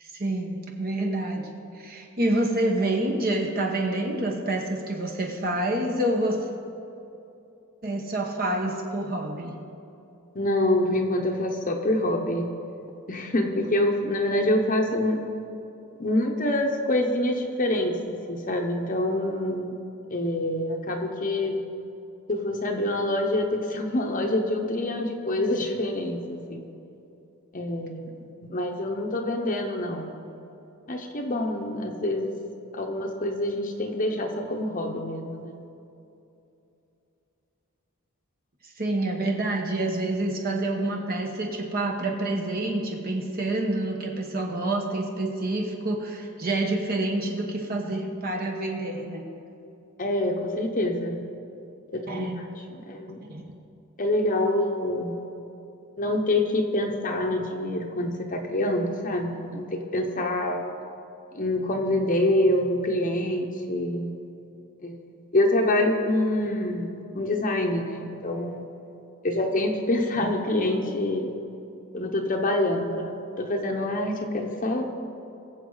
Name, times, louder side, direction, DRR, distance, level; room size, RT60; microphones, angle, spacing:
voice 1, 0.0-1.5 1.7-6.4 7.8-9.6 38.8-49.2 52.1-52.4 53.3-53.4, right 1 dB, 40° right, 1 dB, 1.1 m, -27 dB
voice 2, 10.3-12.5 13.1-15.2 16.0-19.7 20.1-21.6 22.3-26.6 27.5-28.1 28.5-30.1 30.9-32.4 32.7-35.5 50.0-51.2 51.9-52.3 52.7-53.2 54.0-55.2 56.0-60.7 61.3-64.2 64.8-65.0 65.3-68.6 69.2-71.3 71.9-74.8, left 1 dB, 40° left, 1 dB, 0.9 m, -26 dB
22.0 x 7.6 x 4.0 m, 2.8 s
head